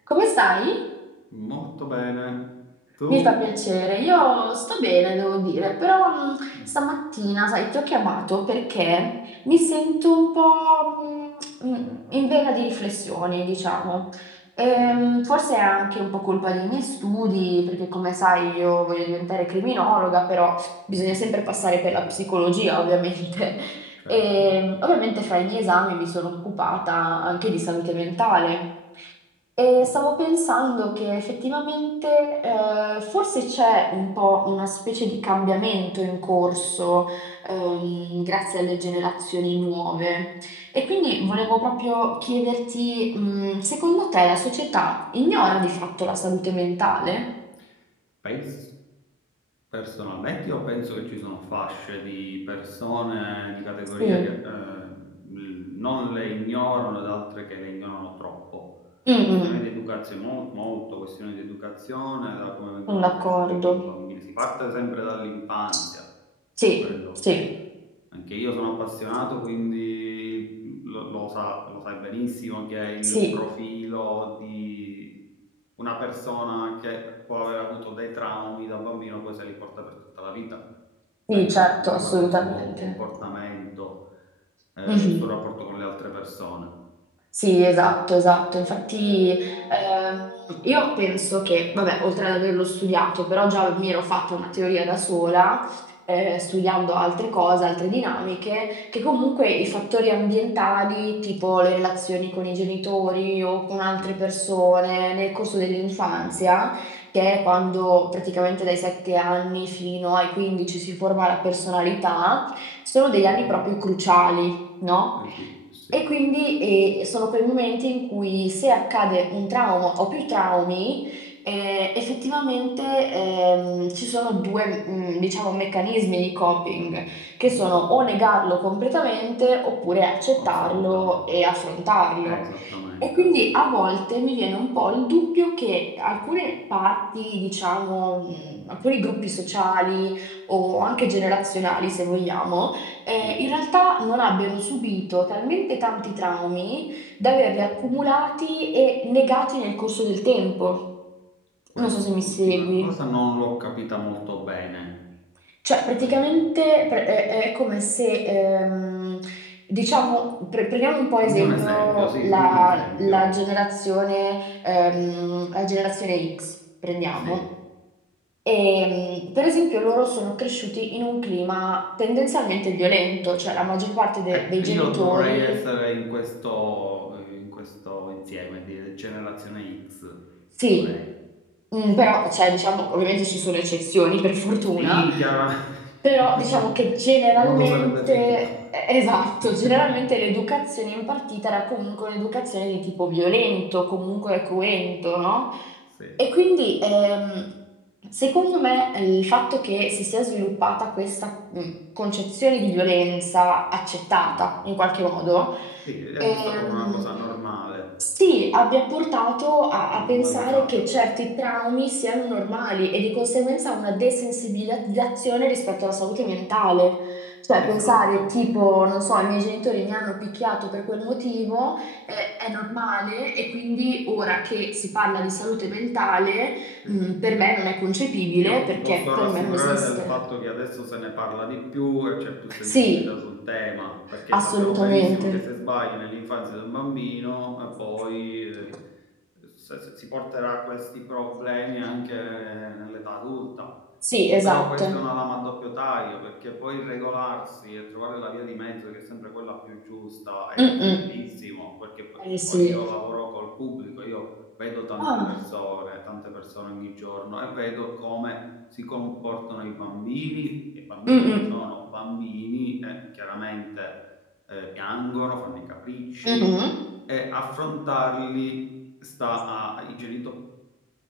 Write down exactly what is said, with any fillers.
Come stai? Molto bene. Mi fa Tu? piacere, io sto bene, devo dire, però mh, stamattina, sai, ti ho chiamato perché mi sento un po' mh, in vena di riflessioni, diciamo. Ehm, forse è anche un po' colpa dei miei studi, perché come sai io voglio diventare criminologa, però bisogna sempre passare per la psicologia, ovviamente. Certo. E ovviamente fra i miei esami mi sono occupata anche di salute mentale. E stavo pensando che effettivamente eh, forse c'è un po' una specie di cambiamento in corso ehm, grazie alle generazioni nuove. E quindi volevo proprio chiederti, mh, secondo te la società ignora di fatto la salute mentale? Pens- Personalmente io penso che ci sono fasce di persone di categoria che Sì. eh, l- non le ignorano ed altre che le ignorano troppo. Mm, Questione di mm, educazione, mo- molto questione di educazione, da come sono vengono cresciuti i d'accordo. bambini. Si parte sempre dall'infanzia, Sì, quello. sì. Anche io sono appassionato, quindi lo, lo sa- lo sai benissimo che il Sì, profilo di una persona che può aver avuto dei traumi da bambino poi se li porta per tutta la vita. sì, Per quanto certo, riguarda il suo assolutamente. comportamento, eh, il suo Mhm. rapporto con le altre persone. Sì, esatto, esatto. Infatti, ehm, io penso che, vabbè, oltre ad averlo studiato, però già mi ero fatta una teoria da sola, eh, studiando altre cose, altre dinamiche, che comunque i fattori ambientali, tipo le relazioni con i genitori o con altre Mm. persone nel corso dell'infanzia, che è quando praticamente dai sette anni fino ai quindici si forma la personalità, sono degli anni proprio cruciali, no? Eh sì, E sì, quindi eh, sono quei momenti in cui se accade un trauma o più traumi, eh, effettivamente ehm, ci sono due, mm, diciamo, meccanismi di coping, che sono o negarlo completamente oppure accettarlo affrontarlo. e Eh, affrontarlo. E Esattamente. quindi a volte mi viene un po' il dubbio che alcune parti, diciamo, mm, alcuni gruppi sociali o anche generazionali, se vogliamo, eh, in Mm. realtà non abbiano subito talmente tanti traumi da averli accumulati e negati nel corso del tempo. Non so se mi Quest'ultima segui. cosa non l'ho capita molto bene. Cioè, Eh, praticamente pre- è, è come se, ehm, diciamo, pre- prendiamo un po' Fammi un esempio, esempio, sì, fammi un la, la esempio. generazione, ehm, la generazione X, Sì, prendiamo. E, per esempio, loro sono cresciuti in un clima tendenzialmente violento, cioè la maggior parte de- dei ecco, io dovrei genitori. essere in questo, in questo insieme di generazione X, dovrei. Sì, mm, però, cioè, diciamo, ovviamente ci sono eccezioni, per fortuna, Sì, chiaro, però diciamo che il mondo sarebbe finito. generalmente, eh, esatto, generalmente l'educazione impartita era comunque un'educazione di tipo violento, comunque cruento, no? Sì, E quindi ehm, secondo me il fatto che si sia sviluppata questa mm, concezione di violenza accettata in qualche modo, sì, è vista come una cosa ehm, normale, sì, abbia portato a, a pensare che normalizzata. certi traumi siano normali e di conseguenza una desensibilizzazione rispetto alla salute mentale. Cioè, pensare Esatto. tipo, non so, i miei genitori mi hanno picchiato per quel motivo, eh, è normale e quindi ora che si parla di salute mentale, Sì. mh, per me non è concepibile Io ti perché posso per me non rassicurare del esiste. fatto che adesso se ne parla di più e c'è più sensibilità Sì, sul tema, perché sappiamo benissimo che se assolutamente. sbagli nell'infanzia del bambino, eh, poi eh, se- se- si porterà a questi problemi anche nell'età adulta. Sì, Però questa è una esatto. lama a doppio taglio, perché poi regolarsi e trovare la via di mezzo, che è sempre quella più giusta, è Mm-mm. difficilissimo, perché p- Eh poi sì. io lavoro col pubblico, io vedo tante Ah, persone, tante persone ogni giorno e vedo come si comportano i bambini, i bambini che mm-mm. sono bambini e chiaramente eh, piangono, fanno i capricci Mhm. e affrontarli sta a- ai genitori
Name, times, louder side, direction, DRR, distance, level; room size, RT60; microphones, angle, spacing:
voice 1, 0.1-0.8 3.1-9.1 9.4-28.6 29.0-29.1 29.6-47.2 54.0-54.3 59.1-59.5 62.9-63.8 66.6-66.9 67.2-67.5 73.0-73.4 81.3-82.9 84.8-85.2 87.3-95.8 96.1-114.5 114.8-115.5 115.9-150.9 151.8-152.9 155.6-166.5 166.8-167.4 168.5-175.5 180.6-180.9 181.7-185.0 186.0-188.4 188.7-195.7 196.2-197.5 198.1-205.9 206.2-207.0 208.2-230.1 232.6-233.0 234.3-235.4 244.0-245.0 250.6-251.0 252.2-252.8 255.0-255.4 261.1-261.4 266.2-266.7, right 1 dB, 15° right, 0 dB, 1.7 m, -22 dB
voice 2, 1.3-2.6 3.0-3.3 6.5-6.7 14.8-15.0 21.1-21.2 24.0-24.2 41.3-41.4 48.2-48.7 49.7-58.6 59.4-63.1 63.6-66.0 66.8-67.1 68.1-75.1 75.8-80.6 81.3-84.0 84.8-86.7 113.4-113.5 115.2-115.9 127.5-128.1 130.4-131.2 132.2-133.3 143.2-143.4 151.8-152.0 152.2-155.0 156.0-156.2 161.2-163.2 167.2-167.5 174.3-180.2 180.8-181.0 184.8-186.0 186.6-186.7 187.3-188.5 189.6-189.7 196.0-196.2 204.2-204.4 205.9-208.0 210.0-210.7 217.6-218.2 226.8-227.0 228.4-238.7 239.6-243.7 244.4-250.6 251.1-254.3 254.6-258.4 258.8-263.9 264.5-266.5 267.1-268.8 269.0-270.3, left 2 dB, 60° left, 1 dB, 2.0 m, -30 dB
sound 1, 88.5-96.1, left 1 dB, 35° left, 2.5 m, -42 dB
16.5 x 9.1 x 4.3 m, 1.0 s
head